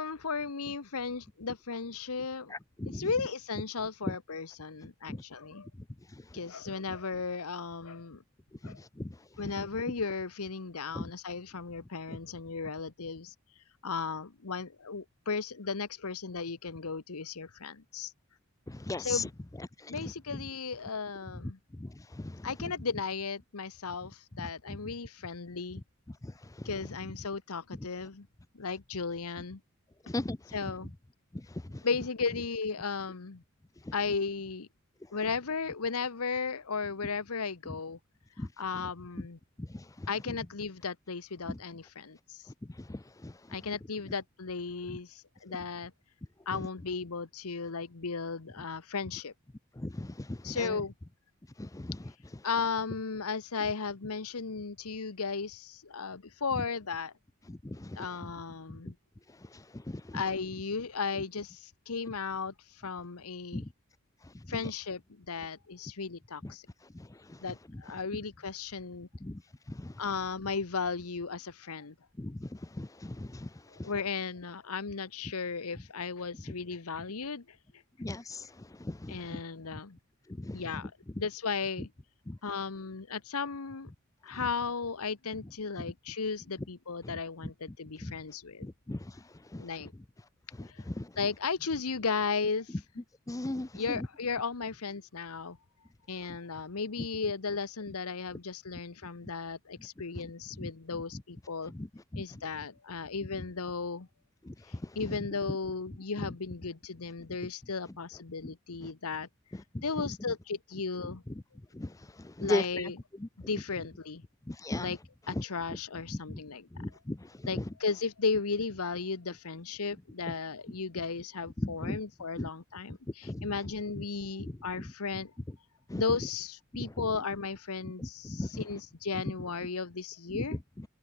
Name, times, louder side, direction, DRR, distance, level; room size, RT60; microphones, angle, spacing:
voice 1, 0.0-2.6 2.9-5.7 6.3-8.2 8.6-8.8 9.4-18.1 19.0-19.3 19.9-21.6 22.4-25.8 26.6-28.3 28.5-29.6 30.5-30.9 31.8-33.4 33.9-34.7 35.1-38.0 38.4-39.4 40.1-42.5 43.5-45.9 46.5-49.3 50.4-50.9 52.4-57.1 58.0-58.9 60.1-63.6 64.5-65.0 65.3-66.7 67.4-69.1 70.0-71.9 73.7-77.6 79.1-80.0 80.5-80.9 81.2-81.9 82.4-83.9 84.2-88.7 89.6-89.9 90.6-90.9 91.2-92.8 93.7-95.6 96.1-101.7 102.1-104.1 104.6-111.2 112.4-113.0 113.4-114.2 114.8-115.0 115.3-116.7 117.5-125.3 126.0-130.6, left 5 dB, 85° left, 1.0 m, -35 dB
voice 2, 2.5-3.1 4.1-4.2 5.1-5.2 8.6-9.1 10.9-11.0 18.7-19.3 19.8-20.0 21.8-21.9 22.2-22.5 26.2-26.3 30.1-30.4 38.4-38.5 39.7-40.1 41.5-41.6 42.9-43.3 49.8-50.8 51.6-51.9 57.6-58.0 59.5-60.2 63.5-63.7 69.2-69.4 69.7-69.9 72.2-72.5 72.8-73.5 73.8-73.9 78.0-78.5 78.8-79.1 80.4-80.6 82.3-82.4 88.0-88.1 88.9-89.2 89.5-89.6 90.9-91.1 93.3-94.1 100.6-100.7 101.8-101.9 102.1-102.2 109.7-109.8 111.7-111.9 112.2-112.7 114.5-114.9 116.8-117.2 121.6-122.0 122.4-122.5 123.2-123.5 125.9-126.0 128.3-128.6 130.3-130.4, left 2 dB, 15° left, 0.5 m, -36 dB
open air
head